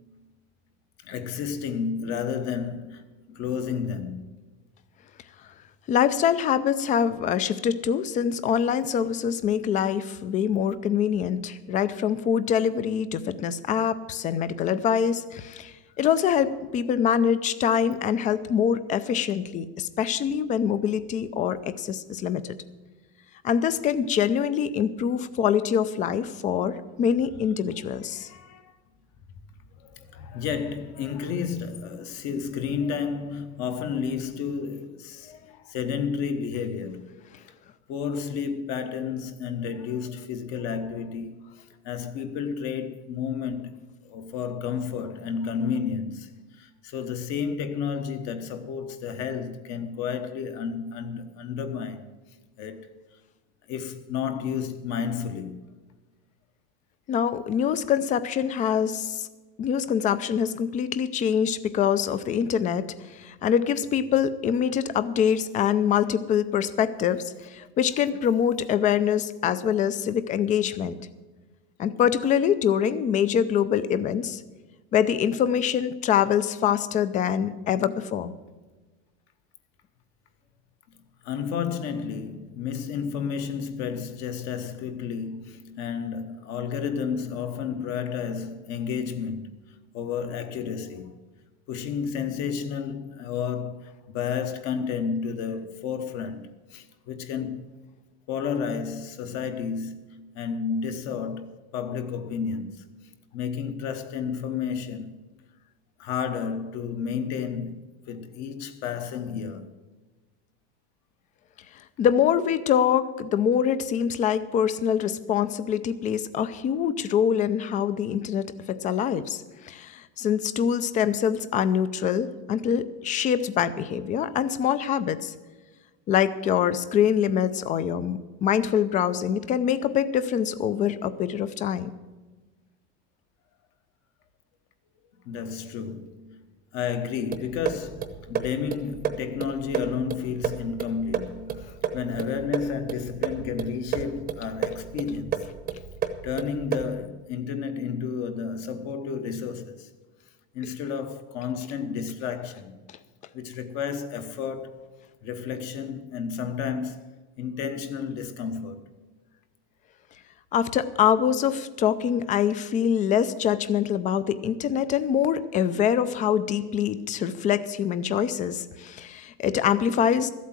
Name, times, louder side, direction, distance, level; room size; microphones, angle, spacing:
voice 1, 1.0-4.3 28.1-28.7 29.8-37.1 37.9-52.1 52.6-52.9 53.7-55.6 81.2-91.2 91.7-97.6 98.3-103.0 103.3-105.2 106.0-109.7 135.2-136.4 136.7-145.5 146.2-149.9 150.5-152.8 153.3-154.9 155.2-158.8, left 6 dB, 50° left, 1.1 m, -31 dB
voice 2, 5.9-22.4 23.4-28.3 57.1-59.3 59.6-71.0 71.8-74.4 74.9-78.3 112.0-125.3 126.1-131.9 160.5-170.3, left 8 dB, 20° left, 0.4 m, -24 dB
sound 1, 137.3-147.0, right 7 dB, 25° right, 0.9 m, -32 dB
14.0 x 8.3 x 7.5 m
supercardioid pair, 160°, 35 cm